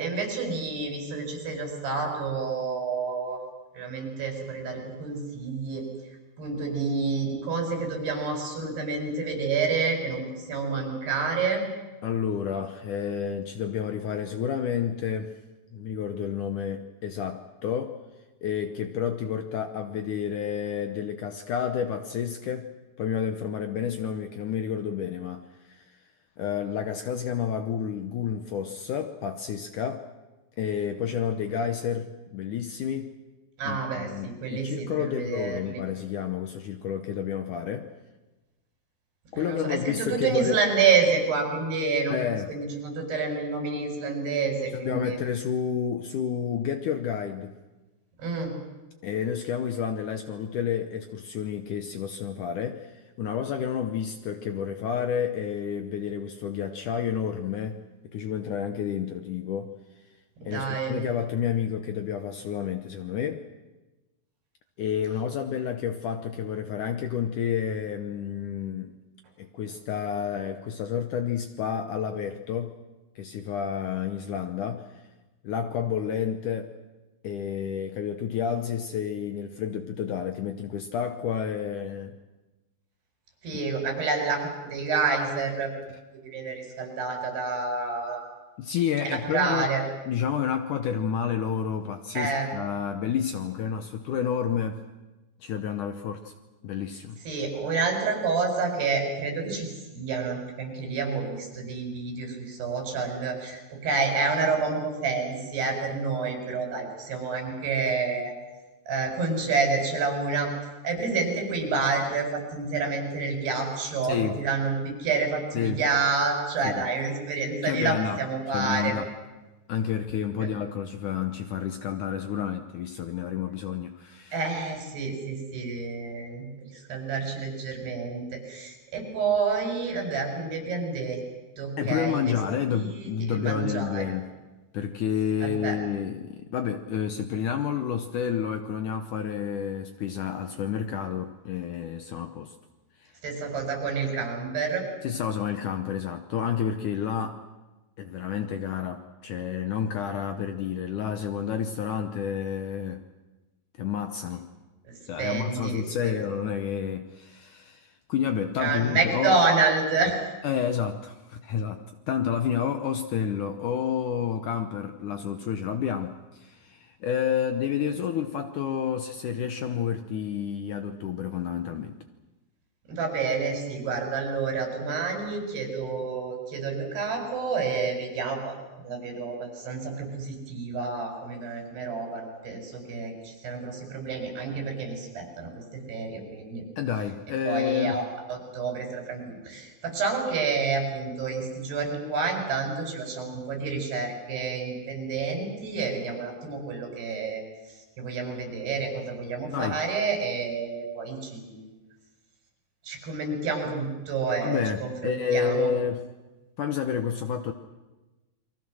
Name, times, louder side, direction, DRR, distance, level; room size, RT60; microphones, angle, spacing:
voice 1, 0.0-3.4 3.7-5.8 6.4-11.6 33.6-35.8 39.4-42.2 42.5-45.2 48.2-48.5 60.4-61.0 83.4-85.9 86.3-88.2 89.0-89.8 92.2-92.5 97.3-108.3 108.9-110.5 110.8-118.9 120.4-120.5 124.3-131.2 131.6-132.3 132.7-134.0 135.4-135.8 143.2-144.8 155.2-156.2 158.6-160.1 172.9-178.6 178.8-186.6 187.4-188.0 188.3-197.4 198.0-201.6 202.9-205.7, right 4 dB, 80° right, 3 dB, 7.4 m, -29 dB
voice 2, 12.0-15.3 15.7-18.0 18.4-22.7 23.0-25.9 26.4-30.1 30.6-33.1 33.7-37.9 39.3-40.6 42.1-42.6 44.7-47.5 49.0-59.7 60.5-63.4 64.8-68.9 69.4-72.8 73.2-75.0 75.4-76.8 77.2-82.2 88.6-89.7 90.1-94.8 95.4-96.3 96.6-97.2 114.1-114.4 115.5-115.8 116.6-116.9 117.6-118.2 118.5-119.1 119.7-124.4 131.8-134.3 134.7-142.6 143.0-143.1 145.0-147.4 148.0-153.1 153.8-154.5 155.1-159.4 160.4-172.0 186.8-188.1 199.5-199.8 204.4-206.0 206.6-207.5, left 8 dB, 70° left, 7 dB, 2.0 m, -30 dB
29.0 x 23.5 x 6.3 m, 1.1 s
omnidirectional pair, 4.6 m